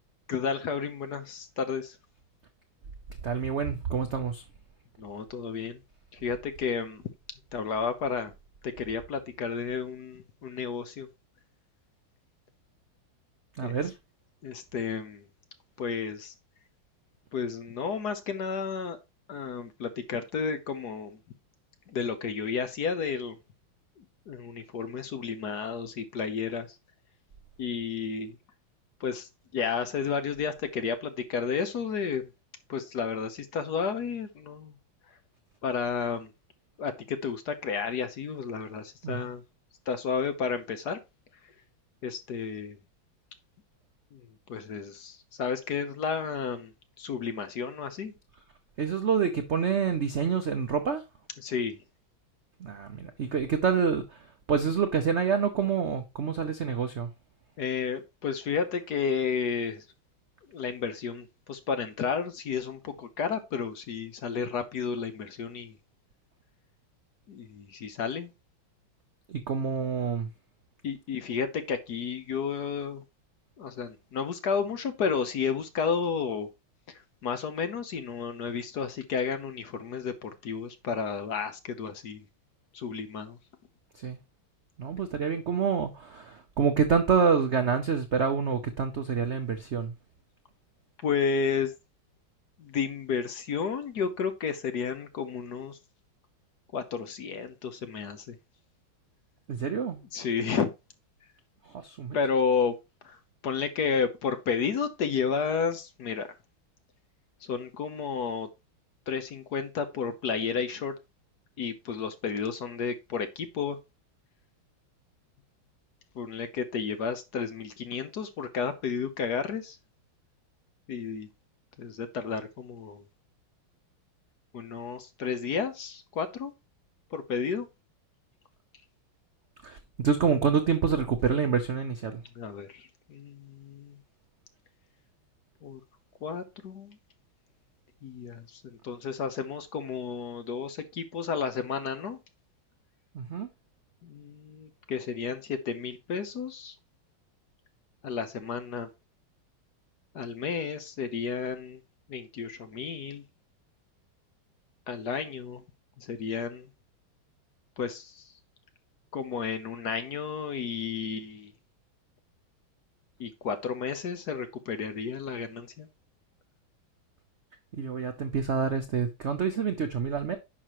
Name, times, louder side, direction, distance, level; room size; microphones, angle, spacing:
voice 1, 0.3-2.0 5.0-5.8 6.1-7.0 7.5-8.3 8.6-11.1 13.6-13.8 14.4-15.3 15.8-16.3 17.3-19.0 19.3-21.2 21.9-23.4 24.0-26.8 27.6-28.4 29.0-32.3 32.7-34.7 35.6-36.3 36.8-39.4 39.9-41.0 41.4-41.5 42.0-42.8 44.1-48.1 51.4-51.8 57.6-59.9 60.5-65.8 67.3-68.3 70.8-73.0 73.6-76.5 76.9-82.2 82.7-83.4 91.0-91.7 92.6-95.8 96.7-98.4 100.1-100.7 102.1-102.8 103.0-106.3 107.4-108.5 109.1-110.9 111.6-113.8 116.1-119.8 120.9-121.3 121.8-123.0 124.5-126.5 127.1-127.7 132.4-134.0 135.6-135.8 136.2-137.0 138.0-142.2 144.0-146.7 148.0-148.9 150.1-151.8 152.1-153.2 154.9-155.6 156.0-156.7 157.8-158.3 159.1-161.5 163.2-165.9, left 6 dB, 60° left, 1.3 m, -32 dB
voice 2, 3.2-4.4 13.6-13.9 39.0-39.3 48.8-51.0 52.6-57.1 69.3-70.3 83.9-84.2 84.8-89.9 99.5-100.0 101.7-102.2 129.6-132.2 143.1-143.5 167.7-170.4, right 6 dB, 75° right, 0.6 m, -27 dB
10.0 x 6.0 x 3.1 m
omnidirectional pair, 2.2 m